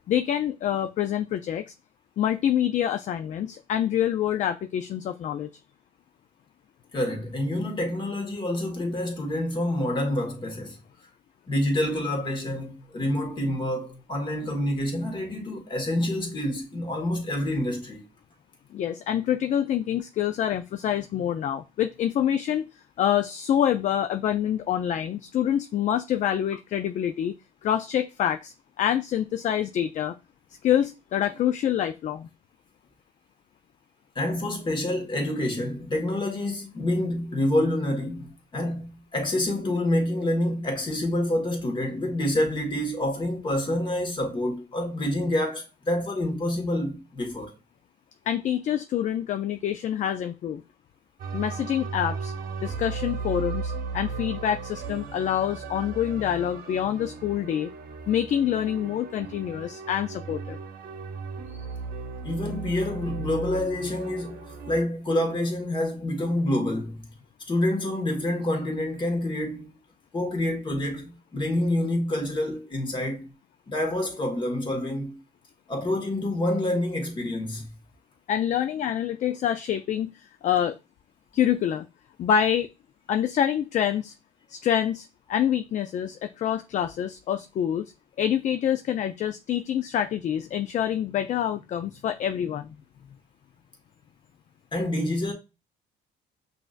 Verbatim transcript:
They can uh, present projects, multimedia assignments, and real world applications of knowledge. Correct. And you know, technology also prepares students from modern workspaces. Digital collaboration, remote teamwork, online communication are ready to essential skills in almost every industry. Yes, and critical thinking skills are emphasized more now. With information uh, so ab- abundant online, students must evaluate credibility, cross check facts, and synthesize data, skills that are crucial lifelong. And for special education, technology is being revolutionary and accessible tool making learning accessible for the student with disabilities, offering personalized support or bridging gaps that were impossible before. And teacher student communication has improved. Messaging apps, discussion forums, and feedback system allows ongoing dialogue beyond the school day, making learning more continuous and supportive. Even peer globalization is like collaboration has become global. Students from different continents can create co-create projects, bringing unique cultural insight, diverse problem solving approach into one learning experience. And learning analytics are shaping uh, curricula by understanding trends, strengths, and weaknesses across classes or schools. Educators can adjust teaching strategies, ensuring better outcomes for everyone. And digital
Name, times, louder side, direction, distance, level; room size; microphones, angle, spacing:
voice 1, 0.1-1.7 2.2-5.5 18.7-22.7 23.0-27.4 27.6-30.1 30.6-32.3 48.3-50.6 51.3-52.3 52.6-57.7 58.1-60.6 61.5-61.6 78.3-80.8 81.3-81.9 82.2-82.7 83.1-84.1 84.5-87.9 88.2-92.7, left 10 dB, 45° left, 0.4 m, -26 dB
voice 2, 6.9-10.8 11.5-18.0 34.1-47.6 62.2-67.0 67.5-69.7 70.1-73.3 73.7-75.2 75.7-77.7 94.7-95.3, left 1 dB, 30° left, 1.5 m, -27 dB
sound 1, 51.2-64.8, right 4 dB, 60° right, 0.9 m, -36 dB
5.8 x 2.6 x 2.4 m
cardioid pair, 110°, 17 cm